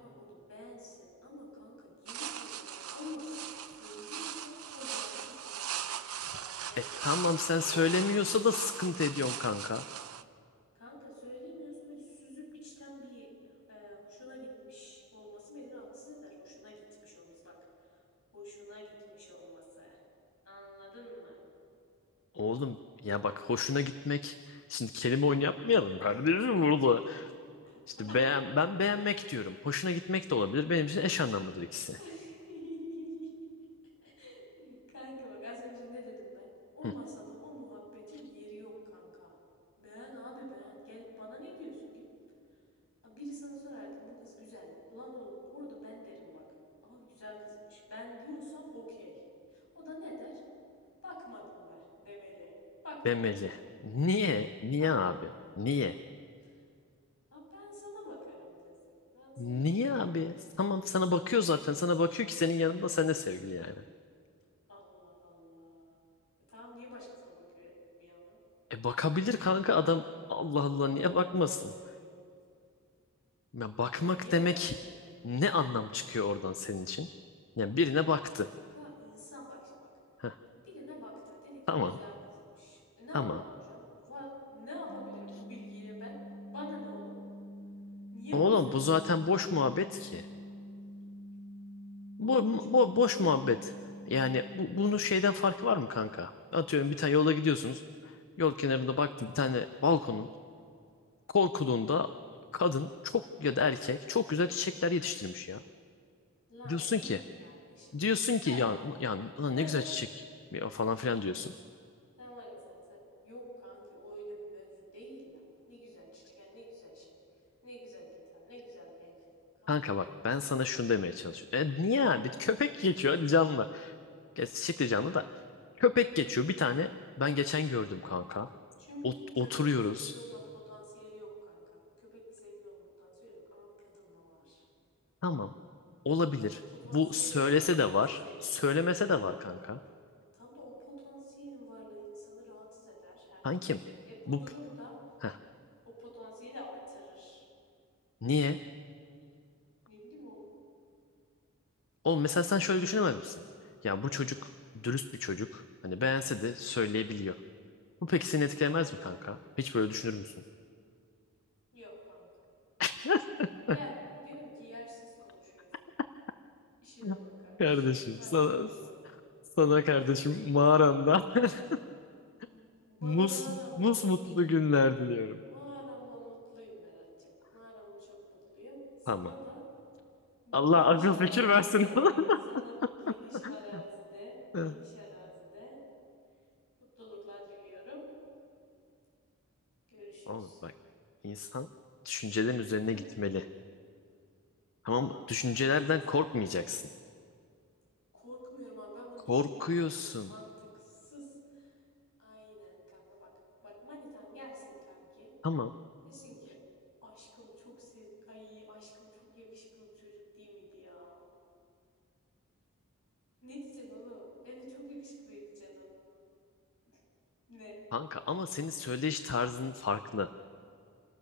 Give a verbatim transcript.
Quando pensa, ama kanka. E tamam, sen söylemiyorsa da sıkıntı ediyorsun kanka. Kanka söylemiyorsun, böyle süzüp içten bir e, hoşuna gitmiş olması beni rahatsız eder. Hoşuna gitmiş olması bak. Hoşuna gitmiş olması. Anladın mı? Oğlum ya bak, hoşuna gitmek. Şimdi kelime oyunu yapmayalım kardeşim burada. İşte beğen, ben beğenmek diyorum. Hoşuna gitmek de olabilir. Benim için eş anlamlıdır ikisi. Kanka bak, az önce ne dedim ben? O Hı. masanın o muhabbetin yeri yok kanka. Beğen abi, beğen. Gel, bana ne diyorsun ki? Abi biri sana sorardı, bu kız güzel. Ulan oğlum, orada ben derim bak. Abi güzel kızmış. Ben diyorsam okey. O da ne der? Bakmadım der demeli. Bakmadım. Demeli. Niye? Niye abi? Niye? Abi ben sana bakarım desin. Ben sana Niye bakarım abi? desin. Tamam, sana bakıyor zaten. Sana bakıyor ki senin yanında sen de sevgili yani. Allah Allah. E tamam, niye başkasına bakıyor bir yandan? E bakabilir kanka adam. Allah Allah, niye bakmasın? Ya bakmak Niye demek bakmasın? ne anlam çıkıyor oradan senin için? Yani birine baktı. Kanka insan bak şimdi bak. Heh, Birine baktı. Dedi ki tamam. güzel kızmış. E ne yapalım Tamam. hocam? Va- ne yapabilirim bu bilgiyle ben? Bana ne oğlum? Niye Oğlum bu bozuldu zaten boş psikolojim? muhabbet ki. Bo Boş bo- boş muhabbet. muhabbet. Yani bu, bunun şeyden farkı var mı kanka? Atıyorum, bir tane yolda gidiyorsunuz. Yol kenarında baktım, bir tane balkonun korkuluğunda kadın çok, ya da erkek çok güzel çiçekler yetiştirmiş ya. Lan Diyorsun ki değil kardeşim. diyorsun ki ya, Sen ya lan ne güzel sen çiçek ya falan filan diyorsun. sen var ya sen sen. Yok kanki, o öyle bir mevzu değil ya. Ne güzel çiçek, yani ne güzel şey. Ne güzel gitar, ne güzel keyif. Kanka Kanka bak, ben sana şunu demeye çalışıyorum. E niye abi? Köpek geçiyor, hadi canlı. Gerçi çiçek de canlı da. Köpek geçiyor bir tane. Ben geçen gördüm kanka. Ot- çünkü köpekli sevgili oturuyoruz. olma potansiyeli yok kanka. Köpekli sevgili olma potansiyeli yok ama kadınla var. Tamam. Olabilir. O Bu potansiyelin söylese de varlığı var. Söylemese de var kanka. tam da o potansiyelin varlığı insanı rahatsız eder her Kankim. türlü. E bu Bu durum da Heh. o potansiyeli artırır. Niye? Ne bileyim oğlum. Oğlum mesela sen şöyle düşünemez misin? Ya bu çocuk dürüst bir çocuk. Hani beğense de söyleyebiliyor. Bu peki seni etkilemez mi kanka? Hiç böyle düşünür müsün? Yok kanka. Der, derim ki yersiz konuşuyorsun. İşine bakar. Kardeşim sana, Terbiyesiz. sana kardeşim mağaranda mus, Mağaramda mus mutlu günler diliyorum. mağaramda mutluyum Berat'cığım. Mağaramda çok mutluyum. Sana Tamam. da Allah bu akıl geniş fikir versin. arazide, sana bu geniş arazide, geniş arazide mutluluklar diliyorum. Oğlum Görüşürüz. bak, insan düşüncelerin üzerine gitmeli. Tamam mı? Düşüncelerden korkmayacaksın. Korkmuyorum abi, ben bunu düşünüyorum. Korkuyorsun. Mantıksız. Aynen kanka bak. Bak manitan gelsin kanki. Tamam. Desin ki aşkım çok sev... Ay aşkım çok yakışıklı bir çocuk değil miydi ya? Ne diyeceksin oğlum? Evet çok yakışıklıydı canım. Ne? Kanka ama senin söyleyiş tarzın farklı.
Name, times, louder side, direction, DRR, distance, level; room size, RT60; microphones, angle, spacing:
voice 1, 0.0-6.8 7.6-7.9 8.2-8.4 10.8-13.3 13.7-17.6 18.3-20.0 20.5-21.4 26.5-26.9 27.6-28.2 32.0-33.3 34.0-36.5 36.8-39.3 39.8-42.0 43.0-46.4 46.8-49.1 49.7-50.4 51.0-52.5 52.8-53.6 54.8-55.2 57.3-58.7 59.1-60.0 64.7-66.0 66.5-68.4 70.8-72.2 73.9-74.5 74.8-74.9 78.4-79.9 80.5-81.6 82.0-86.2 86.5-87.2 88.1-89.5 92.2-93.4 106.5-108.0 108.4-108.8 109.5-109.7 112.2-115.4 115.7-117.2 117.6-118.1 118.3-119.2 119.6-120.4 120.7-120.9 128.8-134.6 136.5-136.6 136.9-137.9 138.2-138.7 139.2-139.5 140.3-143.8 144.1-145.0 145.8-147.4 149.9-150.5 158.8-159.1 161.7-162.2 163.7-163.9 164.2-165.7 166.8-167.8 168.2-168.9 172.4-174.4 175.4-178.9 179.1-179.6 180.5-182.0 182.5-185.8 187.0-188.1 189.9-190.6 192.9-193.0 195.0-195.2 195.6-196.6 198.1-200.7 201.1-201.3 202.2-203.3 203.6-205.3 206.0-206.6 207.0-211.2 213.4-215.9 217.5-217.8, left 1 dB, 80° left, -2 dB, 7.4 m, -47 dB
sound 1, 2.1-10.2, right 9 dB, 80° right, 0.8 m, -40 dB
voice 2, 7.0-9.8 22.3-22.8 23.0-27.3 28.0-32.0 36.8-36.9 53.0-53.6 53.8-55.2 55.6-56.0 59.4-63.7 68.7-70.0 70.3-71.7 73.5-74.7 75.2-77.1 77.6-78.5 80.2-80.3 81.7-82.0 83.1-83.4 88.3-90.3 92.2-93.7 94.1-97.8 98.4-100.3 101.3-102.1 102.6-105.6 106.7-107.2 107.9-110.1 110.5-111.5 119.7-123.9 124.4-125.3 125.8-126.9 127.2-128.5 129.0-130.1 135.2-135.5 136.1-136.6 136.9-139.8 143.4-143.8 144.3-144.4 145.2-145.4 148.2-148.6 152.0-153.3 153.8-154.4 154.8-157.3 158.0-160.3 162.8-163.8 167.0-167.2 167.6-168.7 169.6-171.6 173.0-173.4 173.8-175.4 179.1-179.3 180.5-182.4 183.4-183.8 184.5-184.7 190.3-190.7 191.2-191.7 192.0-193.4 194.8-196.8 199.3-200.3 205.4-205.7 217.9-220.3, left 5 dB, 60° left, 12 dB, 0.5 m, -29 dB
sound 2, 84.9-94.9, equal, 35° left, 1.5 m, -46 dB
27.5 x 17.0 x 6.7 m, 2.3 s
head